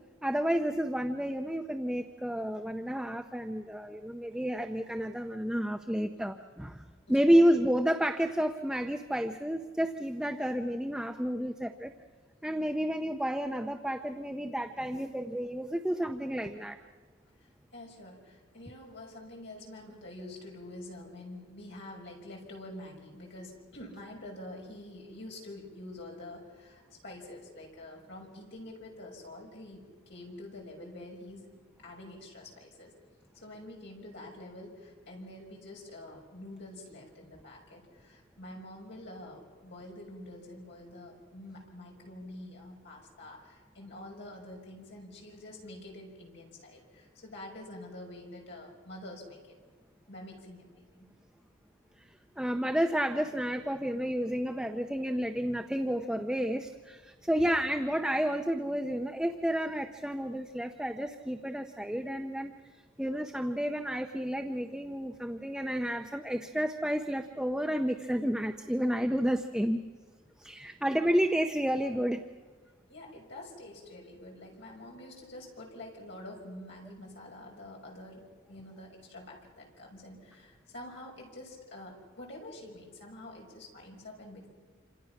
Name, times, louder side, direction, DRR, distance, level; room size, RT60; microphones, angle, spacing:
voice 1, 0.2-6.8 7.1-11.9 12.4-16.8 52.4-62.5 63.0-69.8 70.4-72.2, equal, 5° right, 5 dB, 0.6 m, -30 dB
voice 2, 7.1-7.4 17.4-31.5 31.8-32.9 33.4-49.4 50.1-51.1 57.4-57.5 70.6-70.7 72.9-84.5, left 1 dB, 60° left, -1 dB, 6.1 m, -47 dB
28.0 x 26.5 x 5.9 m, 1.4 s
head